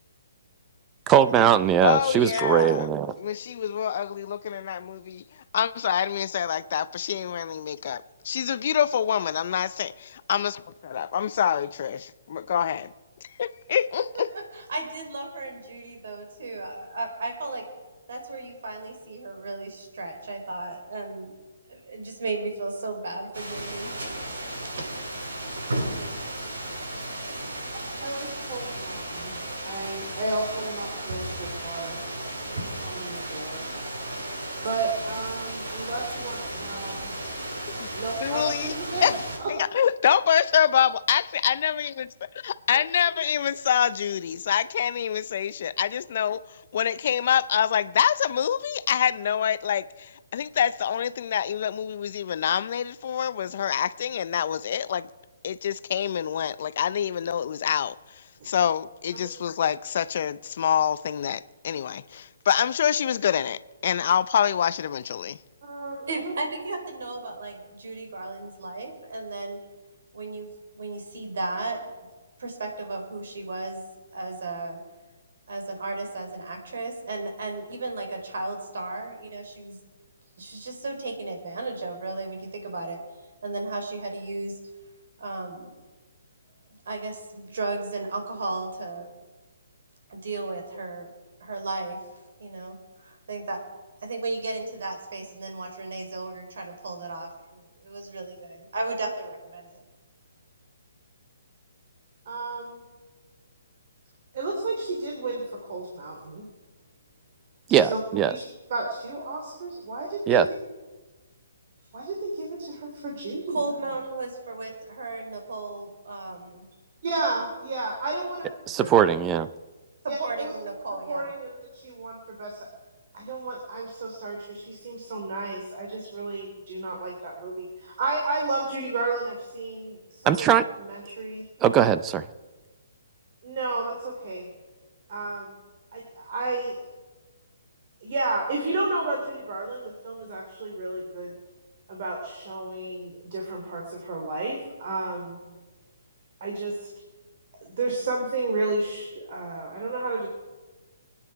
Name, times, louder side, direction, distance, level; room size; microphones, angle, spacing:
voice 1, 1.1-3.1 107.7-108.3 110.3-110.5 118.7-119.5 130.3-130.7 131.6-132.2, right 9 dB, 15° right, 0.5 m, -20 dB
voice 2, 1.8-2.9 3.2-5.2 5.5-12.9 13.4-14.3 37.3-37.9 38.2-38.7 39.0-39.1 39.5-42.1 42.4-46.4 46.7-55.1 55.4-57.9 58.4-65.4, left 9 dB, 50° left, 0.6 m, -26 dB
voice 3, 14.5-17.6 18.1-21.3 21.7-24.4 66.1-69.6 70.1-71.8 72.4-73.8 74.1-74.8 75.5-79.8 80.4-83.0 83.4-84.5 85.2-85.7 86.7-89.1 90.1-91.1 91.4-92.0 92.4-92.7 93.0-93.6 94.0-99.8 113.5-116.6 120.0-121.3, right 3 dB, 65° right, 4.2 m, -34 dB
sound 1, 23.3-39.4, right 1 dB, 85° right, 6.7 m, -34 dB
voice 4, 28.0-29.4 29.6-32.0 32.8-33.6 34.6-37.1 37.9-39.1 39.4-39.5 65.6-66.3 102.2-102.8 104.3-106.4 107.7-108.0 108.3-108.4 108.7-110.4 111.9-113.6 117.0-118.5 118.8-118.9 120.1-120.5 121.1-122.7 123.1-131.4 133.4-134.5 135.1-135.6 135.9-136.7 138.0-141.3 141.9-145.4 146.4-146.9 147.6-150.3, right 2 dB, 50° right, 3.3 m, -32 dB
25.0 x 9.9 x 4.7 m
hypercardioid pair, 160°, 0 cm